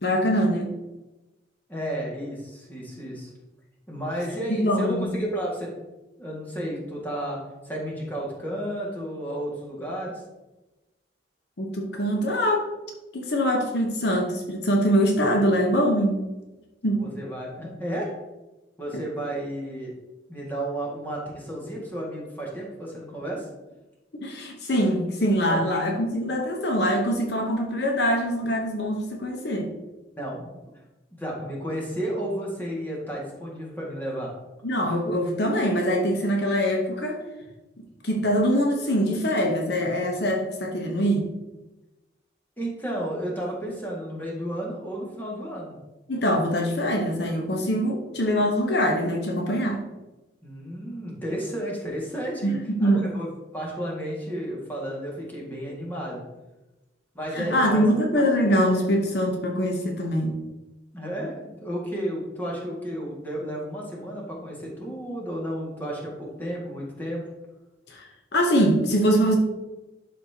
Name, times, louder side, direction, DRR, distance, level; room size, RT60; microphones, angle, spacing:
voice 1, 0.0-0.7 4.5-5.0 11.6-12.7 13.1-16.2 16.8-17.1 24.1-29.7 34.6-37.2 38.0-41.3 46.1-49.8 52.4-53.1 57.3-60.4 67.9-69.4, equal, 65° left, 2 dB, 0.9 m, -23 dB
voice 2, 1.7-3.3 3.9-5.7 6.2-10.2 16.9-18.1 18.8-19.9 20.3-23.5 25.5-25.6 30.2-30.6 31.2-34.3 42.6-45.8 50.4-53.3 53.5-56.2 57.1-57.8 60.9-67.2, right 1 dB, 10° left, -4 dB, 1.9 m, -32 dB
11.5 x 4.3 x 2.8 m, 1.1 s
head